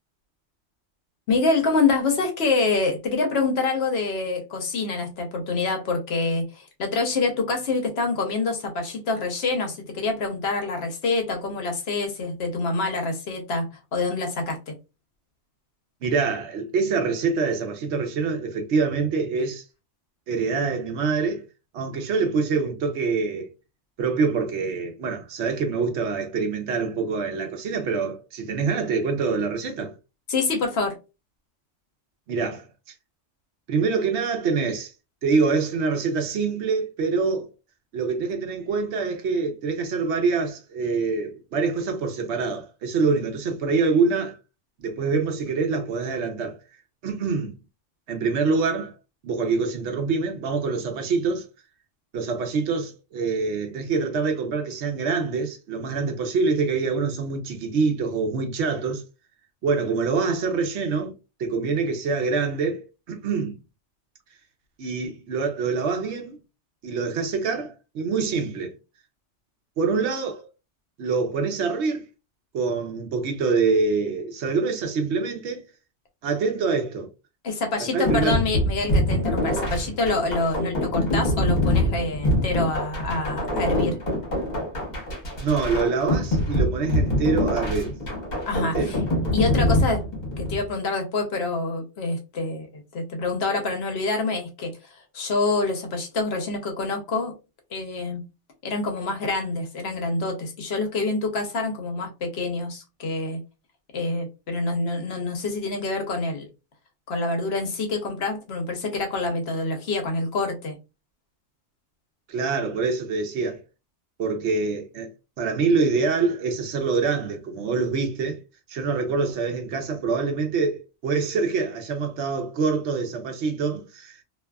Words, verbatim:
Miguel, ¿cómo andás? Vos sabés que te quería preguntar algo de cocina en esta oportunidad, porque la otra vez llegué a tu casa y vi que estaban comiendo zapallitos rellenos y te quería preguntar la receta, cómo la haces, si es de tu mamá la receta o de dónde la sacaste. Mirá, esa receta de zapallito relleno efectivamente es heredada de mi madre, aunque yo le puse un toque propio porque, bueno, sabés que me gusta experimentar un poco en la cocina, pero si tenés ganas te cuento la receta. Sí, sí, por favor. Mirá, primero que nada tenés, te digo, es una receta simple, pero lo que tenés que tener en cuenta es que tenés que hacer varias, eh, varias cosas por separado. Eso es lo único. Entonces, por ahí alguna, después vemos si querés, las podés adelantar. En primer lugar, vos cualquier cosa interrumpime, vamos con los zapallitos. Los zapallitos eh, tenés que tratar de comprar que sean grandes, lo más grandes posible. Viste que hay algunos que son muy chiquititos o muy chatos. Bueno, como lo vas a hacer relleno, te conviene que sea grande y lo, lo lavas bien y lo dejas secar. Y muy simple. Por un lado, lo pones a hervir con un poquito de sal gruesa simplemente. Atento a esto. El Acá zapallito, el perdón, primer, Mi- Miguel, que te interrumpa, ¿el zapallito lo, lo, lo- lo cortás o lo pones eh, entero a, a- a hervir? no, lo lavas y lo pones entero a hervir. Ajá. Entero. Y otra cosa que te iba a preguntar después, pero este, te, te pregunto ahora para no olvidarme, es que yo los zapallitos rellenos que conozco eh, eran como más grandes, eran grandotes, y yo los que vi en tu casa eran como más pequeños, que, eh, pero no, no, no, no sé si tienen que ver con el, con la verdura en sí que compraste, pero me parece que era con la metodología, con el corte. Claro, por eso te decía. Porque eh, para mí lo ideal es hacerlo grande, como vos los viste. Yo no recuerdo esa vez en casa, probablemente puede ser que hayamos estado cortos de zapallito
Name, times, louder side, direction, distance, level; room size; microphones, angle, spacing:
voice 1, 1.3-13.7 13.9-14.7 30.3-31.0 77.4-84.0 88.4-89.0 89.3-90.0 90.4-97.3 97.7-98.2 98.6-103.4 103.9-106.5 107.1-110.7, left 3 dB, 65° left, 0.9 m, -26 dB
voice 2, 16.0-19.6 20.3-21.4 21.7-23.5 24.0-29.9 32.3-32.6 33.7-34.9 35.2-37.5 37.9-44.4 44.8-46.6 47.0-47.5 48.1-49.0 49.2-51.5 52.1-59.0 59.6-61.1 61.4-63.6 64.8-66.4 66.8-68.7 69.8-70.5 71.0-72.0 72.5-75.6 76.2-77.1 77.8-78.4 85.4-88.0 88.6-89.0 112.3-113.6 114.2-115.1 115.4-118.4 118.7-124.2, right 4 dB, 75° right, 0.9 m, -25 dB
sound 1, 78.1-90.6, left 1 dB, 40° left, 1.1 m, -24 dB
2.6 x 2.4 x 2.2 m
omnidirectional pair, 1.2 m